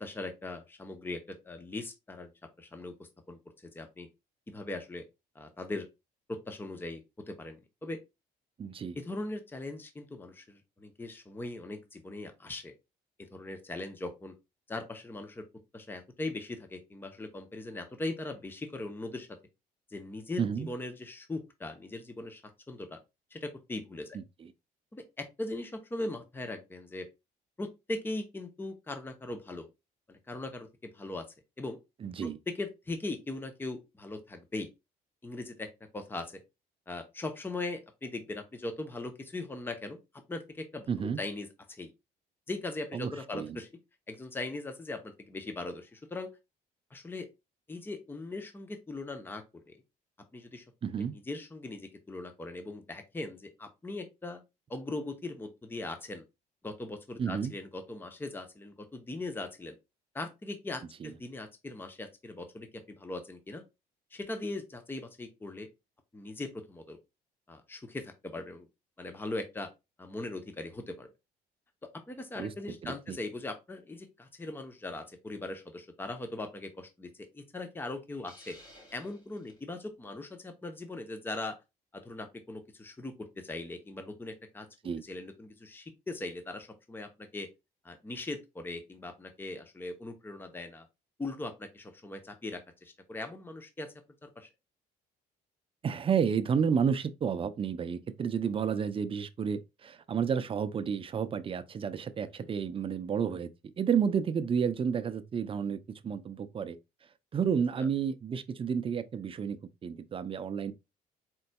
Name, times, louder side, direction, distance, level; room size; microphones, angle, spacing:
voice 1, 0.0-2.3 2.6-3.4 3.7-4.1 4.5-5.0 5.3-5.9 6.3-8.0 9.0-12.7 13.3-14.3 14.7-15.4 15.7-19.3 19.9-22.4 22.7-23.0 23.3-24.2 24.9-27.1 27.6-29.7 30.1-31.8 32.2-34.7 35.2-36.4 36.9-40.0 40.3-41.5 41.8-41.9 42.5-43.7 44.1-46.4 46.9-47.3 47.7-49.8 50.3-50.6 51.0-54.4 54.7-56.2 56.6-59.8 60.1-63.6 64.1-65.7 66.1-67.0 67.5-68.7 69.0-69.7 70.0-71.1 72.1-78.6 78.9-81.6 81.9-84.7 85.0-87.5 87.8-90.9 91.2-93.9 94.2-94.5 107.8-107.9, left 2 dB, 10° left, 0.8 m, -40 dB
voice 2, 8.6-9.0 20.4-20.7 24.1-24.5 32.0-32.4 40.9-41.2 42.9-43.6 50.8-51.2 57.2-57.5 61.0-61.1 72.4-72.5 72.8-73.2 84.8-85.0 95.8-103.5 103.8-106.8 107.3-110.7, right 7 dB, 30° right, 0.6 m, -31 dB
Hiss, 78.3-79.6, left 1 dB, 25° left, 2.5 m, -55 dB
4.5 x 3.9 x 2.3 m
cardioid pair, 110°, 17 cm